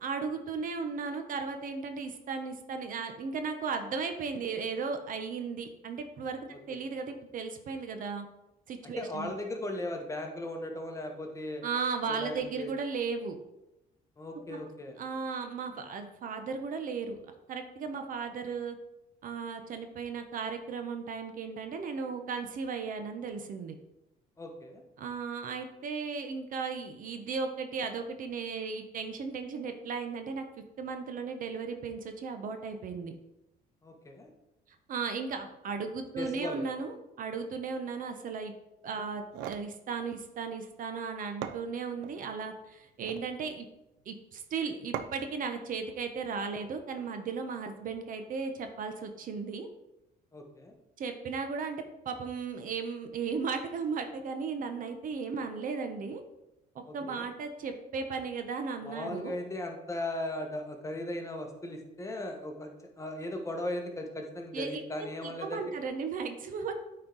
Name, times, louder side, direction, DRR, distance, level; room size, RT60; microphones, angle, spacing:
voice 1, 0.0-8.3 8.7-9.3 11.6-13.4 14.5-14.6 15.0-17.2 17.5-18.8 19.2-23.7 25.0-30.4 30.8-33.1 34.9-38.5 38.8-43.7 44.1-49.7 51.0-56.2 56.7-59.4 64.5-64.8 65.2-66.7, right 5 dB, 55° right, 7 dB, 0.9 m, -36 dB
voice 2, 8.8-11.6 12.1-12.7 14.2-15.0 24.4-24.8 33.8-34.3 36.2-36.7 50.3-50.8 56.9-57.2 58.8-62.7 63.0-65.6, left 1 dB, 20° left, 2 dB, 1.3 m, -37 dB
sound 1, 39.1-39.7 41.0-41.1 41.4-42.2 42.9-43.3 44.9-45.4, right 9 dB, 90° right, 0.5 m, -39 dB
8.7 x 4.4 x 3.9 m, 0.91 s
cardioid pair, 110°, 17 cm